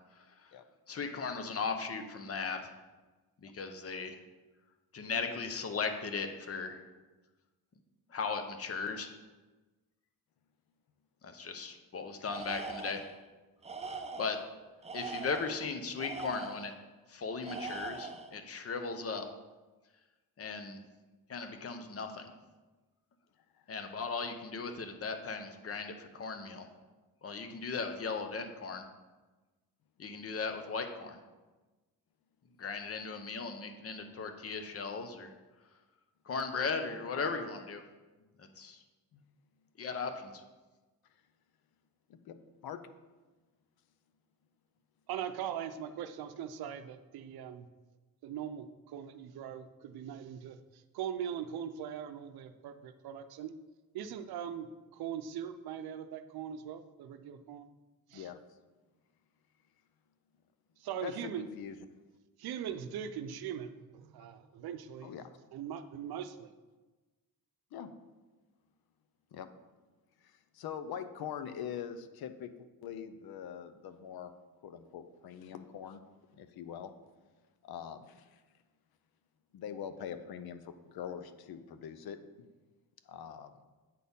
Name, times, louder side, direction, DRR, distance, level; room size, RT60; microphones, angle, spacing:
voice 1, 0.1-0.5 0.9-2.8 3.4-4.2 4.9-6.8 8.1-9.1 11.2-13.0 13.9-14.4 14.9-16.7 17.1-19.3 20.4-20.8 21.3-22.3 23.7-26.7 27.2-28.8 30.0-31.2 32.6-35.3 36.3-37.8 38.4-38.8 39.8-40.4, left 4 dB, 40° left, 7 dB, 0.8 m, -37 dB
Tools, 12.3-13.2 13.6-14.4 14.8-16.7 17.4-18.4, right 4 dB, 20° right, 0.5 m, -42 dB
voice 2, 45.1-47.7 48.2-53.6 53.9-54.7 54.9-57.7 58.1-58.3 60.8-61.5 62.4-65.1 65.5-66.5, right 9 dB, 90° right, 10 dB, 0.6 m, -41 dB
voice 3, 58.1-58.6 61.0-61.8 65.0-65.3 67.7-67.9 69.3-69.5 70.2-74.3 74.6-76.0 76.3-76.9 77.6-78.4 79.5-82.2 83.0-83.6, left 8 dB, 80° left, 10 dB, 0.7 m, -43 dB
8.3 x 4.2 x 5.4 m, 1.2 s
cardioid pair, 135°, 36 cm